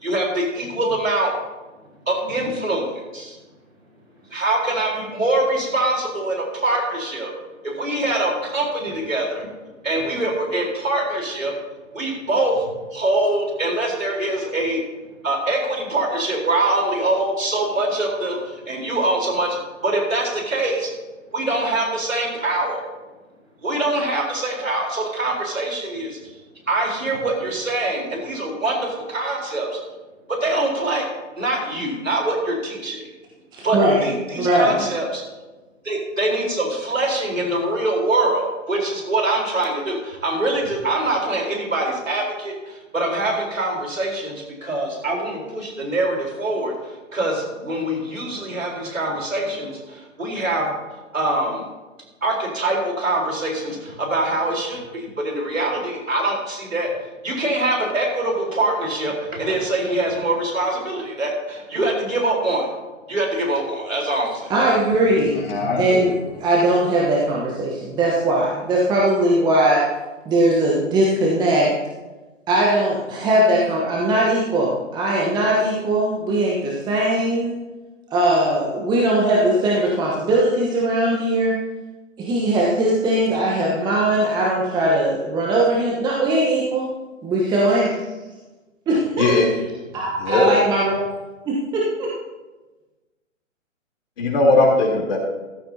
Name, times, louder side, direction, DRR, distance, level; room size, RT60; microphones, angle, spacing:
voice 1, 0.0-1.3 2.1-2.9 3.1-3.4 4.3-7.3 7.6-9.5 9.8-11.5 11.9-12.6 12.9-14.8 15.2-19.6 19.8-20.9 21.3-22.9 23.6-26.2 26.7-29.7 30.3-31.1 31.4-33.0 33.6-35.2 35.8-46.7 47.1-50.7 51.1-51.6 52.2-56.9 57.2-62.7 63.1-64.5, right 2 dB, 80° right, -1 dB, 4.2 m, -24 dB
voice 2, 33.5-34.1 34.3-34.9 64.5-65.4 65.8-66.1 66.4-69.8 70.3-71.7 72.5-77.5 78.1-81.6 82.2-86.8 87.2-87.9 88.9-89.3 89.9-91.0 91.5-92.1, right 1 dB, 10° right, -4 dB, 1.1 m, -19 dB
voice 3, 65.3-66.1 89.2-89.5 90.2-90.5 94.2-95.2, left 2 dB, 45° left, -2 dB, 3.5 m, -19 dB
14.5 x 13.0 x 2.8 m, 1.2 s
figure-of-eight pair, 130°, 39 cm